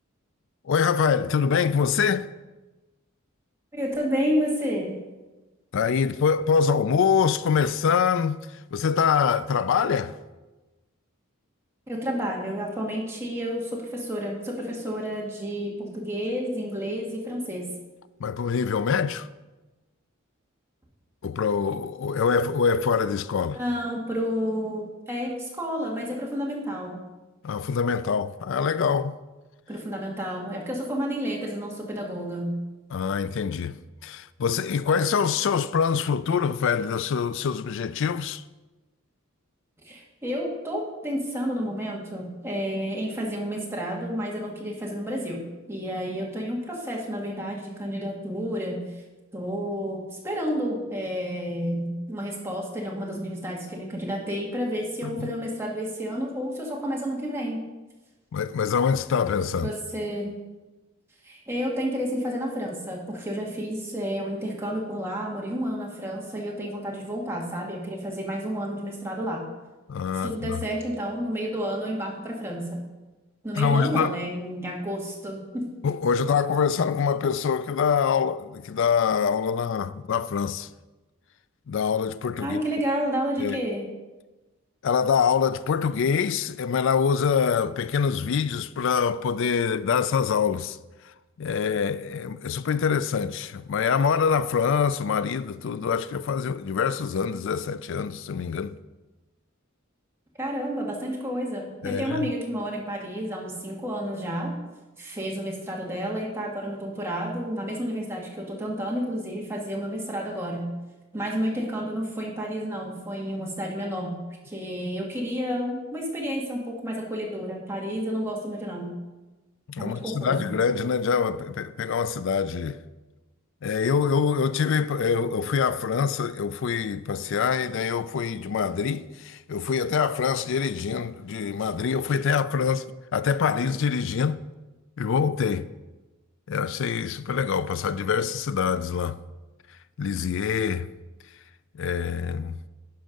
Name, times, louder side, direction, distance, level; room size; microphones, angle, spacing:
voice 1, 0.6-2.3 5.7-8.4 8.7-10.1 18.2-19.3 21.2-23.6 27.4-29.2 32.9-33.7 34.0-38.4 55.0-55.3 58.3-59.7 69.9-70.6 73.6-74.2 75.8-80.7 81.7-82.6 83.4-83.6 84.8-90.8 91.4-98.7 101.8-102.3 119.7-122.8 123.6-134.4 135.0-135.7 136.5-139.2 140.0-140.9 141.7-142.6, left 6 dB, 60° left, 0.4 m, -25 dB
voice 2, 3.7-4.9 11.9-17.6 23.5-27.0 29.7-32.5 39.8-45.4 45.7-48.8 49.3-57.6 59.6-60.3 61.2-69.4 70.2-72.8 73.4-75.7 82.4-83.8 100.4-104.5 105.0-110.7 111.1-114.1 114.4-118.9 119.8-120.4, equal, 10° right, 1.7 m, -30 dB
11.5 x 4.5 x 5.2 m
head